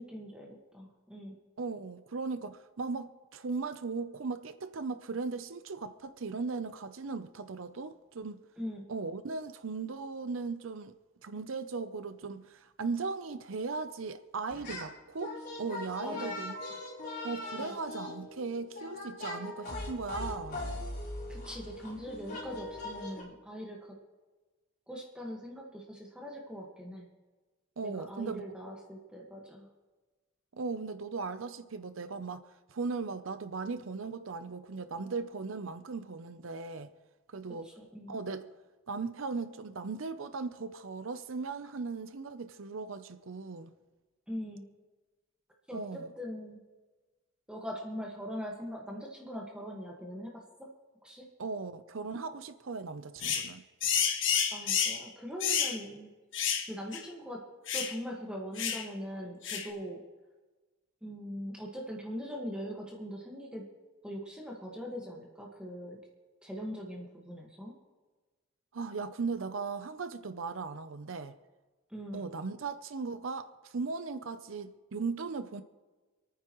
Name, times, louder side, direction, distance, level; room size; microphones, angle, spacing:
voice 1, 0.0-1.4 8.6-8.8 16.0-16.4 17.6-17.7 21.3-24.0 24.9-27.1 27.8-29.7 37.6-38.1 44.3-44.6 45.7-46.6 47.5-50.4 51.0-51.3 54.5-56.1 56.7-57.4 57.7-60.0 61.0-63.7 64.0-66.0 66.4-67.7 71.9-72.3, equal, 5° right, 1.6 m, -41 dB
voice 2, 1.6-8.4 8.9-10.9 11.2-16.6 17.2-20.6 27.8-28.4 30.5-32.4 32.7-36.9 37.3-37.7 38.1-38.5 38.9-43.7 45.7-46.1 51.4-53.6 68.7-71.3 72.1-75.6, right 4 dB, 85° right, 0.7 m, -38 dB
la venganza, 14.5-14.9 15.2-23.2, left 2 dB, 50° left, 4.6 m, -41 dB
sound 1, 53.2-53.5 53.8-55.0 55.4-55.8 56.3-56.7 56.9-57.0 57.7-57.9 58.6-58.8 59.4-59.7, left 7 dB, 70° left, 1.4 m, -29 dB
28.0 x 9.5 x 3.1 m
head